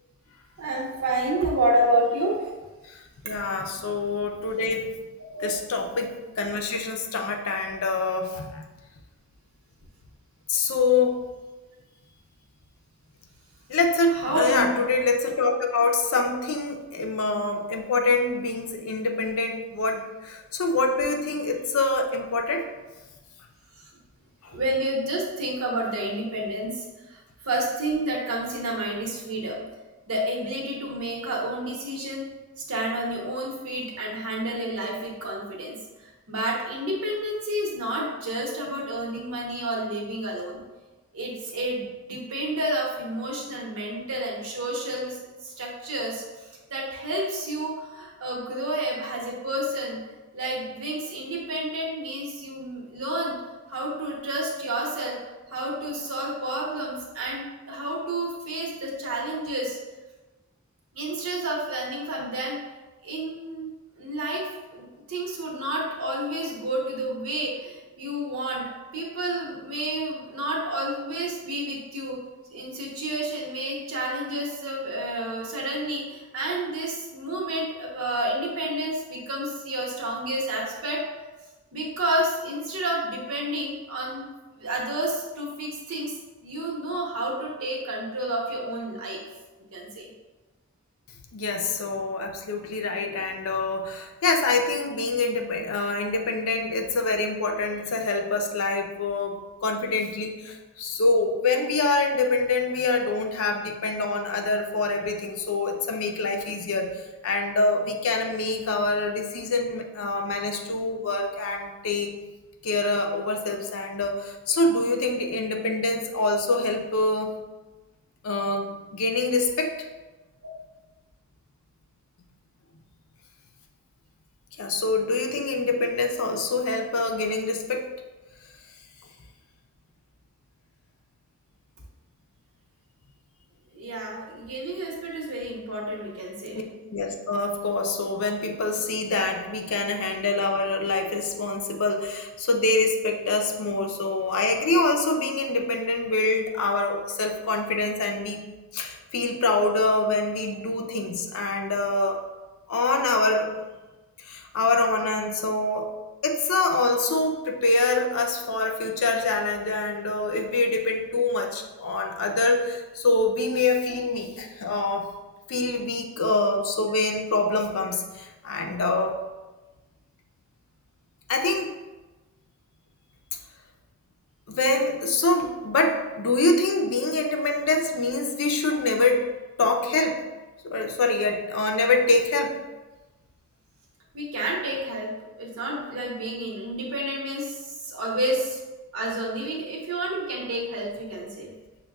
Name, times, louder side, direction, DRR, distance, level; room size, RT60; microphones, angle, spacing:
voice 1, 0.6-2.5 5.3-5.5 14.1-14.7 23.8-23.9 24.5-29.6 30.1-32.2 32.7-35.8 36.3-40.6 41.1-45.2 45.4-46.2 46.7-50.0 50.3-53.4 53.7-55.1 55.5-59.8 60.9-62.6 63.0-63.7 64.0-64.4 64.7-72.2 72.5-81.0 81.7-84.3 84.6-86.1 86.4-89.2 89.7-90.1 133.7-136.6 184.1-185.1 185.4-188.6 188.9-191.5, right 1 dB, 75° right, -3 dB, 0.9 m, -30 dB
voice 2, 3.2-4.9 5.4-8.6 10.5-11.2 13.7-22.7 91.3-106.9 107.2-112.1 112.6-117.4 118.2-119.7 124.6-127.8 136.5-136.6 136.9-148.5 148.7-152.2 152.7-153.5 154.3-155.9 156.2-165.1 165.5-169.2 171.3-171.7 174.5-179.3 179.6-180.2 180.6-182.6, left 3 dB, 75° left, 3 dB, 0.5 m, -25 dB
6.3 x 2.2 x 2.3 m, 1.2 s
head